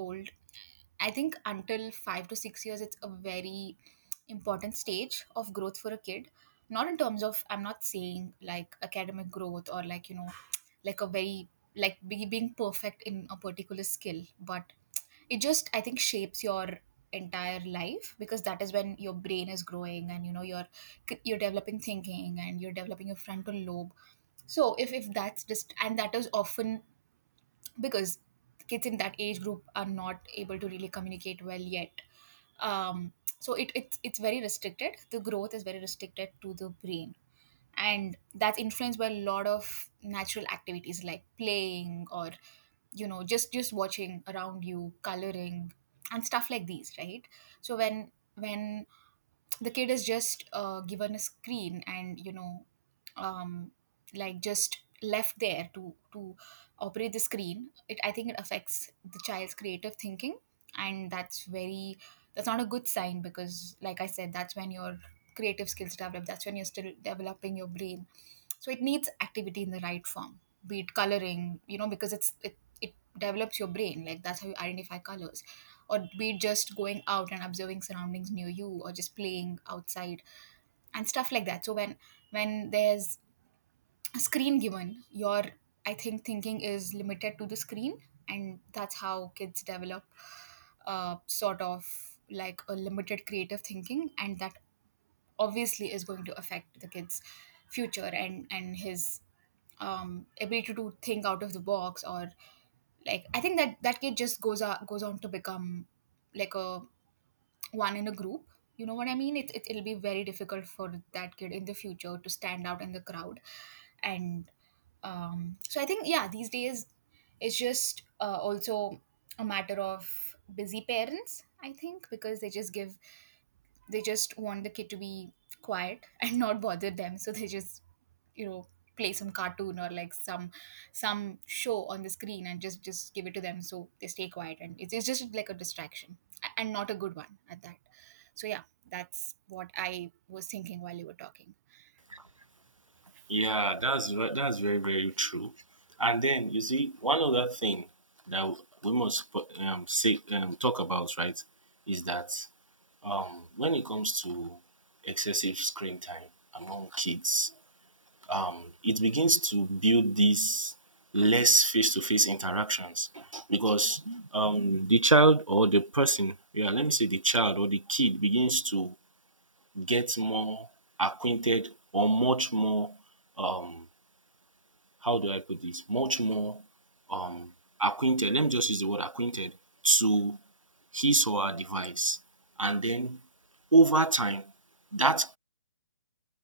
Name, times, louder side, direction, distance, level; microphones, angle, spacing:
voice 1, 0.0-3.7 4.3-6.3 6.7-11.5 11.8-14.6 15.1-16.8 17.1-24.1 24.5-26.8 27.8-28.1 28.7-31.9 32.1-33.1 33.4-37.1 37.7-42.6 42.9-45.7 46.0-48.1 48.4-48.8 49.5-52.6 53.2-53.7 54.1-60.4 60.7-65.1 65.4-70.4 70.6-72.5 72.8-80.6 80.9-83.1 84.1-85.6 85.8-88.0 88.3-92.0 92.3-94.5 95.4-99.1 99.8-102.5 103.0-105.8 106.3-106.9 107.7-108.4 108.8-114.5 115.0-116.8 117.4-119.0 119.4-123.3 123.9-125.3 125.6-127.7 128.4-128.7 129.0-136.2 136.4-141.4 141.7-141.9, right 14 dB, 30° right, 1.1 m, -36 dB
voice 2, 143.3-145.5 146.0-147.9 148.3-151.4 151.9-152.5 153.0-154.6 155.0-156.3 156.5-157.5 158.3-160.7 161.1-168.9 169.7-170.7 171.0-173.0 173.4-173.8 175.0-176.6 177.1-177.5 177.8-179.6 179.8-180.4 180.9-182.2 182.6-183.2 183.7-184.5 184.9-185.4, right 2 dB, 85° right, 1.4 m, -27 dB
figure-of-eight pair, 140°, 16 cm